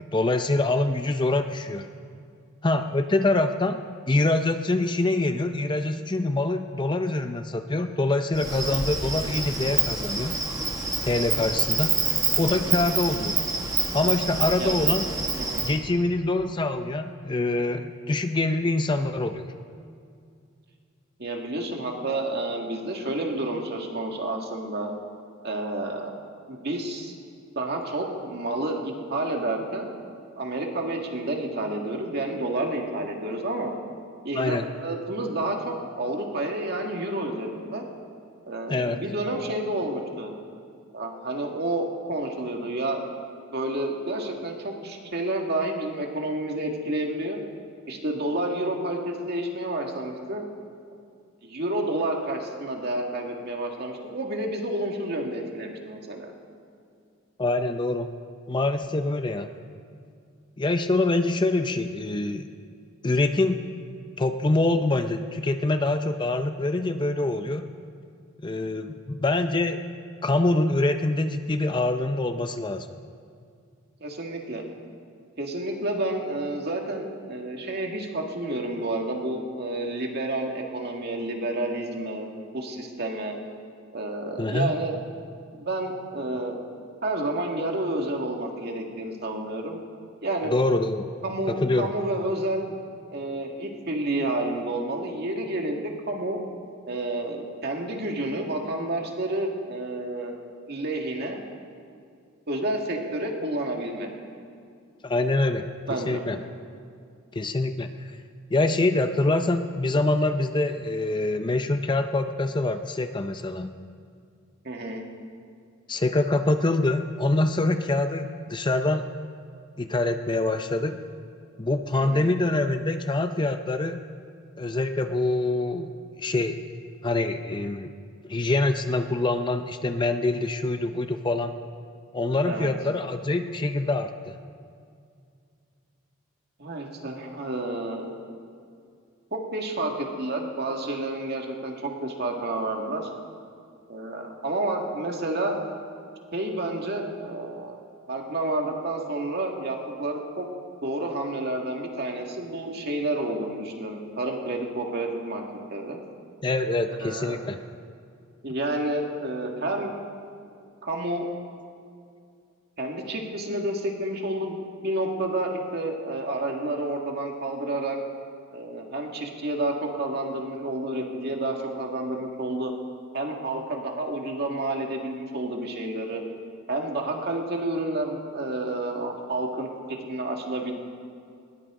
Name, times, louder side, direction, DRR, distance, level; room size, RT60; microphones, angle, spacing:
voice 1, 0.1-1.9 2.6-3.8 4.1-10.4 11.0-11.9 12.4-13.4 13.9-15.0 15.6-19.5 34.3-34.6 38.7-39.0 57.4-58.1 58.5-59.5 60.6-62.5 63.0-63.7 64.2-67.7 68.4-69.8 70.2-72.9 84.4-84.7 90.5-91.1 91.6-91.9 105.0-106.4 107.3-108.1 108.5-113.7 115.9-119.0 119.8-121.0 121.6-124.0 124.6-125.9 126.2-126.7 127.0-127.9 128.2-131.5 132.1-134.3 156.4-157.6, left 2 dB, 25° left, 8 dB, 0.5 m, -25 dB
Insect, 8.3-15.7, right 4 dB, 20° right, 1.8 m, -27 dB
voice 2, 15.4-15.7 21.2-24.9 25.4-26.1 26.5-27.1 27.6-29.9 30.4-33.8 34.2-37.8 38.5-40.3 40.9-43.0 43.5-47.4 47.9-50.4 51.4-56.3 74.0-74.7 75.4-82.3 82.5-83.4 83.9-85.0 85.5-86.6 87.0-89.8 90.2-90.5 91.2-92.7 93.1-96.4 96.9-100.4 100.7-101.4 102.5-104.1 105.9-106.2 114.6-115.0 121.9-122.3 132.4-132.7 136.6-138.1 139.3-143.1 143.9-145.6 146.3-147.8 148.1-150.5 150.8-155.5 155.7-156.0 157.0-157.4 158.4-159.9 160.8-161.3 162.8-168.0 168.5-172.7 173.1-176.2 176.7-180.7, right 1 dB, 50° right, 1 dB, 2.0 m, -30 dB
20.5 x 19.0 x 3.8 m, 2.3 s
head